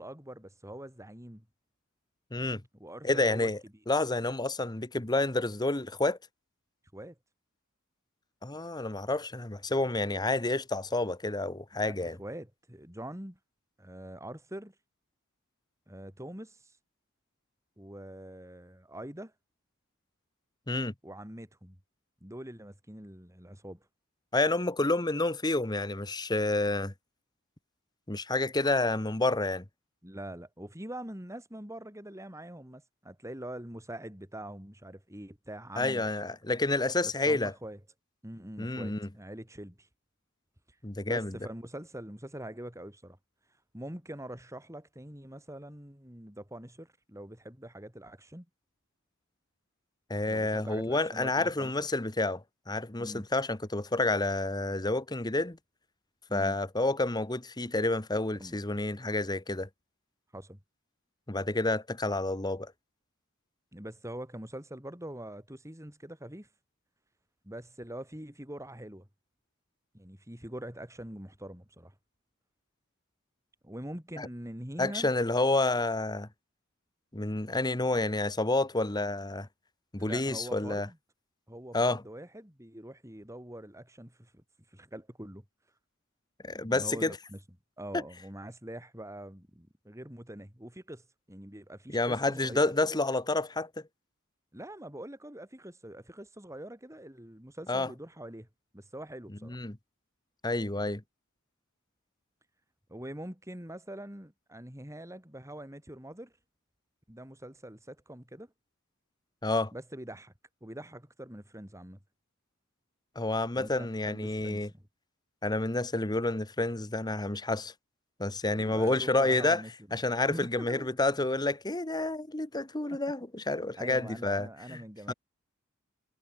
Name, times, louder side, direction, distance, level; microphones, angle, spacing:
voice 1, 0.0-1.4 2.7-3.7 6.9-7.2 11.8-13.4 13.8-14.7 15.9-16.7 17.8-19.3 21.0-21.8 22.2-23.9 30.0-36.0 37.0-37.8 38.2-39.9 41.1-43.2 43.7-48.5 50.3-51.7 53.0-53.2 56.3-56.6 58.4-58.6 60.3-60.6 63.7-66.5 67.4-69.1 69.9-71.9 73.6-75.1 80.0-81.0 81.5-84.4 84.7-85.4 86.7-87.4 87.8-93.0 94.5-98.5 98.7-99.6 102.9-106.3 107.1-108.5 109.7-110.3 110.6-112.0 113.5-114.8 118.6-120.0 120.3-120.9 122.9-123.0 123.8-125.1, right 1 dB, 15° right, 5.5 m, -44 dB
voice 2, 2.3-2.6 3.0-3.6 3.9-6.2 8.4-12.2 20.7-20.9 24.3-26.9 28.1-29.6 35.8-37.5 38.6-39.1 40.8-41.3 50.1-55.6 56.3-59.7 61.3-62.7 74.2-74.3 74.8-76.3 77.1-79.5 79.9-80.9 81.7-82.0 86.4-87.2 87.9-88.0 91.9-93.7 97.7-97.9 99.4-99.8 100.4-101.0 109.4-109.7 113.1-114.7 115.4-117.7 118.2-119.6 119.9-124.8 125.1-125.2, left 2 dB, 20° left, 1.3 m, -29 dB
head